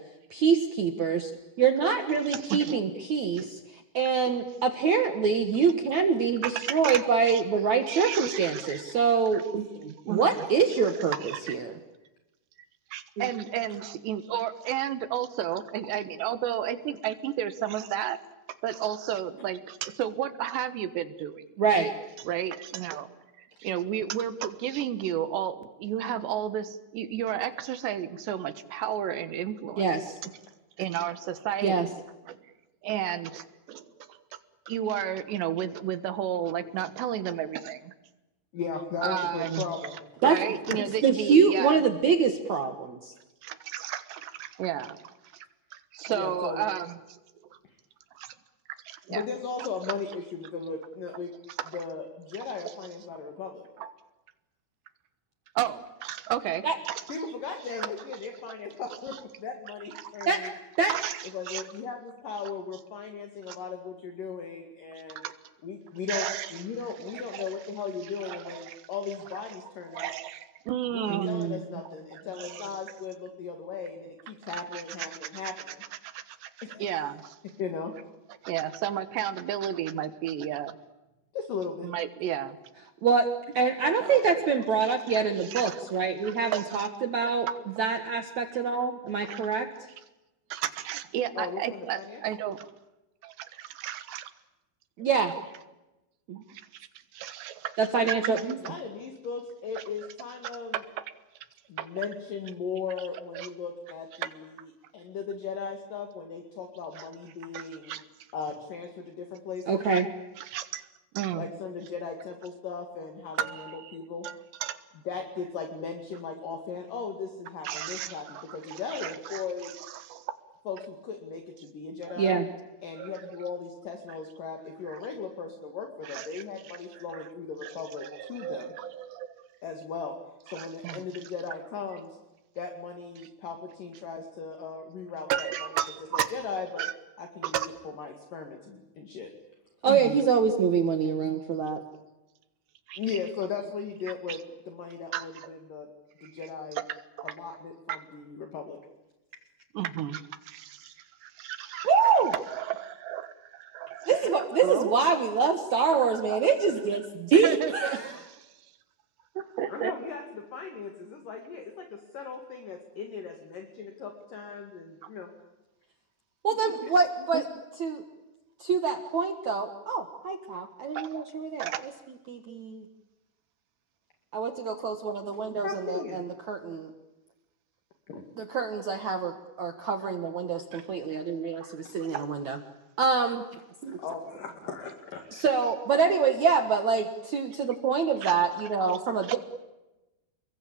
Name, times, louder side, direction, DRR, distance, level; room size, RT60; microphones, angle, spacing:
voice 1, 0.3-1.3 1.6-11.7 13.2-13.3 21.6-21.9 29.8-30.0 31.6-31.9 40.2-40.4 41.0-43.1 56.6-56.8 60.3-60.5 60.8-60.9 71.1-71.6 83.0-83.3 83.5-87.5 87.8-89.7 95.0-95.3 96.3-96.4 97.8-98.6 109.7-110.1 122.2-122.5 139.8-141.8 151.8-152.3 154.1-158.2 166.4-167.4 167.8-168.0 168.6-171.7 172.3-172.9 174.3-176.9 178.4-179.3 179.6-182.6 183.0-183.4 183.8-184.0 185.3-189.4, right 6 dB, 60° right, 6 dB, 2.1 m, -25 dB
voice 2, 2.3-2.8 3.3-3.5 6.4-7.4 7.9-8.8 9.3-9.6 10.1-10.5 11.1-11.6 12.9-18.2 18.5-21.4 22.3-23.1 23.4-29.9 30.8-31.9 32.3-32.4 32.8-34.4 34.7-37.9 39.0-39.7 40.2-41.8 43.4-47.2 48.2-48.4 48.9-49.2 53.8-53.9 55.6-57.2 60.0-60.1 60.9-61.6 63.5-63.6 65.2-65.4 66.1-66.5 67.3-67.5 68.2-68.8 69.9-71.3 72.1-72.7 74.4-75.3 76.0-77.4 78.4-80.8 81.8-82.6 84.0-84.3 85.4-85.8 86.2-86.9 87.5-87.6 89.2-89.5 90.5-92.7 93.2-94.3 96.5-96.9 97.1-97.8 98.4-98.5 99.8-99.9 100.4-101.1 101.8-101.9 103.3-103.5 104.2-104.3 107.0-107.1 107.5-108.0 109.9-110.0 110.4-110.9 111.2-111.5 113.4-114.0 114.2-114.8 117.7-120.4 122.3-122.4 123.0-123.4 126.0-127.2 127.6-129.4 130.5-131.0 135.3-136.3 136.8-136.9 137.4-137.7 139.9-140.2 142.9-143.0 144.3-144.4 145.1-145.5 146.2-146.3 146.8-146.9 147.2-147.3 147.9-148.0 149.7-150.9 151.2-152.1 152.5-154.9 155.9-156.4 157.3-158.0 158.3-158.5 159.4-159.9 167.3-167.4 170.9-171.1 171.6-171.9 180.7-180.9 181.6-182.2 188.2-188.3 189.3-189.4, right 11 dB, 75° right, 12 dB, 3.4 m, -33 dB
voice 3, 38.5-40.0 40.7-40.8 46.1-46.7 47.6-47.8 49.1-51.3 51.7-53.7 57.1-60.5 61.3-65.2 65.6-70.1 70.9-75.8 76.6-77.2 77.6-77.9 81.3-81.9 91.4-92.2 98.6-100.8 101.7-104.4 104.9-108.0 108.3-109.8 111.4-114.3 115.1-119.7 120.7-122.4 122.8-128.7 129.6-130.1 130.4-132.2 132.6-135.5 136.1-136.9 137.2-137.6 138.0-139.3 141.8-141.9 143.0-144.4 144.7-145.9 146.2-146.8 147.2-148.8 150.8-151.0 151.6-151.9 159.7-165.3 166.7-166.8 175.6-176.2 178.1-178.2 183.9-185.2, left 5 dB, 55° left, 5 dB, 3.5 m, -37 dB
29.5 x 22.0 x 8.7 m, 1.0 s
omnidirectional pair, 5.3 m